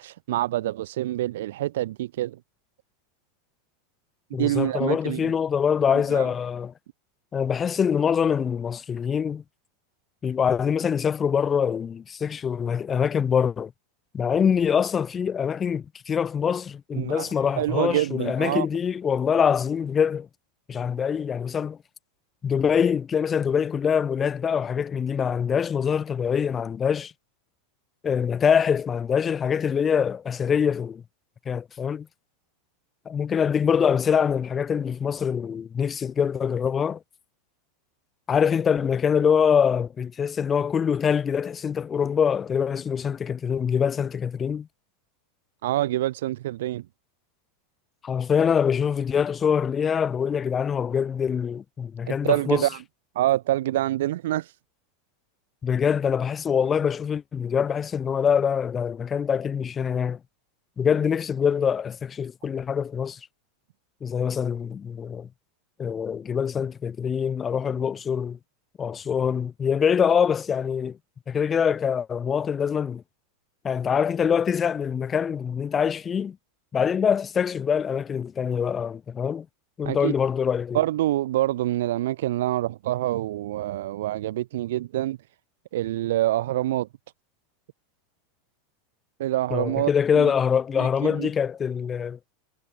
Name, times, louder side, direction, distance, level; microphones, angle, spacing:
voice 1, 0.0-2.4 4.4-5.3 6.1-6.3 16.9-17.3 17.6-18.7 45.6-46.9 52.1-52.8 53.2-54.5 79.9-80.1 80.7-85.2 85.7-86.9 89.2-90.3 90.8-91.3, right 14 dB, 75° right, 2.0 m, -26 dB
voice 2, 4.3-6.7 7.3-9.4 10.2-13.7 14.1-20.3 20.7-21.8 22.4-27.1 28.0-31.0 31.4-32.1 33.0-37.0 38.3-44.7 48.0-52.7 55.6-60.2 60.8-63.2 64.0-65.3 65.8-68.4 68.8-71.0 71.3-73.0 73.6-76.4 76.7-79.4 79.8-80.8 89.5-92.2, left 7 dB, 25° left, 1.8 m, -24 dB
hypercardioid pair, 105°, 0 cm